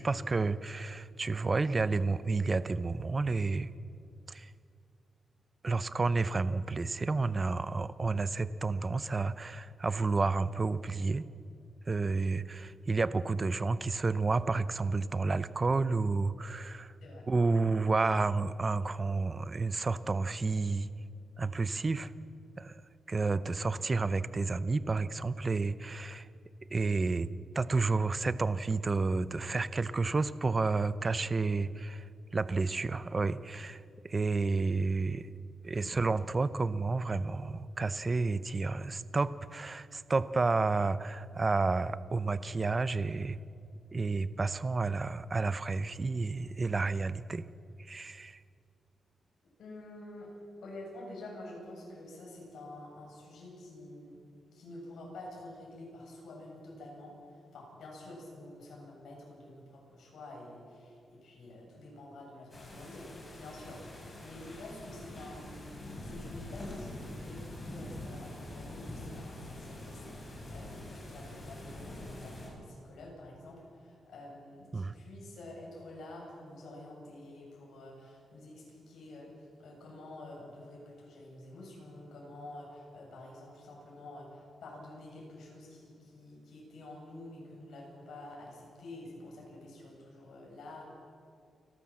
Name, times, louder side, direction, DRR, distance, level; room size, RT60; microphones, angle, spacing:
voice 1, 0.0-3.7 4.3-4.5 5.6-11.2 11.9-16.9 17.3-20.9 21.4-22.1 22.6-22.7 23.1-26.3 26.7-35.3 35.6-43.4 43.9-47.5 47.8-48.4 74.7-74.9, right 3 dB, 25° right, 15 dB, 0.6 m, -31 dB
voice 2, 49.6-50.3 50.6-54.2 54.5-90.8, left 1 dB, 80° left, -2 dB, 7.7 m, -48 dB
sound 1, 62.5-72.5, left 1 dB, 30° left, 5.9 m, -44 dB
29.0 x 13.0 x 7.6 m, 2.4 s
wide cardioid pair, 140°, 0 cm